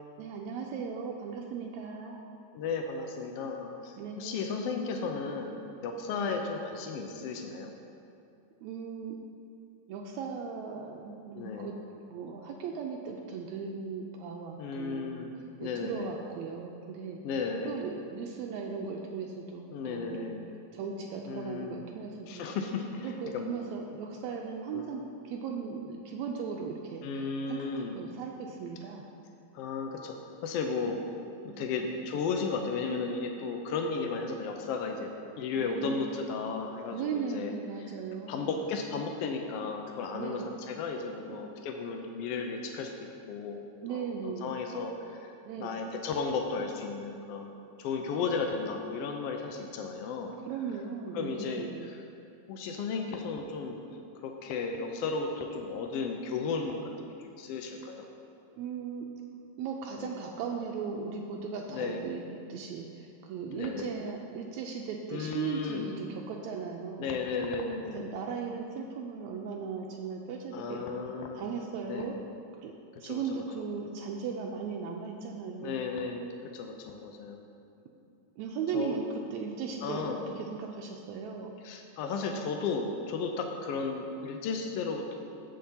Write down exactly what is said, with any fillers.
네, 안녕하세요. 반갑습니다. 네, 반갑습니다. 네. 혹시 선생님께서는 역사에 좀 관심이 있으신가요? 음 역사는 네. 곧 뭐 학교 다닐 때부터 늘 봐 왔고 음. 네 들어 네네네. 왔고요. 네. 네네네. 또 뉴스나 이런 걸 통해서도 또 네네네. 정치가 돌아가는 걸 음. 통해서도 그렇고 역 그러면서 역사를 음. 항상 기본 기본적으로 이렇게 음. 생각하고 살고 있습니다. 아 그쵸. 사실 뭐 되게 좋으신 것 같아요. 왜냐면은 이게 또 그런 얘기를 많이 하잖아요. "역사가 이제 인류의 오답노트다." 해 가지고 이제 네네. 맞아요. 반복 계속 반복되니까 그걸 아는 것 네. 자체가 이제 뭔가 어떻게 보면 또 미래를 예측할 수도 있고 뭔가 어떤 네네. 상황에서 네. 나의 대처 방법도 알 수 있는 그런 "좋은 교보제가 된다." 뭐 이런 말이 사실 있잖아요. 그럼요. 그럼 이제 네. 혹시 선생님께서는 좀 그렇게 역사로부터 좀 얻은 교훈 같은 게 좀 있으실까요? 음 뭐 가장 네. 가까운 예로 우리 모두가 다 네. 알고 있듯이 그 네네. 일제 일제 시대 때 음. 식민지를 겪었잖아요. 네네네. 그래서 나라 잃은 슬픔을 얼마나 정말 뼈저리게 아. 네. 당했어요. 그래 그쵸, 그쵸, 지금도 그쵸. 그 잔재가 많이 남아 있잖아요. 네네. 그쵸, 그쵸. 맞아요. 음 저 선생님은 그때 일제 시대를 아. 어떻게 생각하셨어요? 아 사실 저도 저도 딱 그런 일제 시대로부터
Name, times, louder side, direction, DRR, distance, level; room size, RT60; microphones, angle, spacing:
voice 1, 0.2-2.2 4.0-4.4 6.1-6.3 8.6-9.2 9.9-11.7 12.1-15.2 15.6-17.2 17.7-20.3 20.7-22.5 23.0-27.0 27.5-29.0 30.8-30.9 31.5-31.9 35.6-36.1 36.9-38.5 40.1-40.5 41.3-41.4 43.8-44.5 45.5-45.7 50.4-51.8 58.6-59.1 59.6-62.2 62.5-67.1 67.9-70.9 71.3-72.2 72.6-72.7 73.0-75.9 78.4-81.5, right 5 dB, 80° right, 0 dB, 1.9 m, -37 dB
voice 2, 2.5-5.5 5.8-7.7 11.3-11.7 14.6-15.3 15.6-16.2 17.2-17.8 19.7-20.4 21.3-21.8 22.3-23.5 24.7-24.9 27.0-28.0 29.5-31.0 31.4-37.5 38.3-42.9 43.3-47.5 47.8-50.3 51.1-52.0 52.5-53.8 54.2-58.0 60.0-60.1 61.7-62.0 63.5-63.9 65.1-65.9 67.0-68.1 70.5-71.5 71.9-72.2 73.0-73.7 75.6-77.4 78.7-79.0 79.8-80.2 81.6-85.3, left 4 dB, 80° left, 3 dB, 1.4 m, -34 dB
17.0 x 5.8 x 2.8 m, 2.6 s
omnidirectional pair, 3.3 m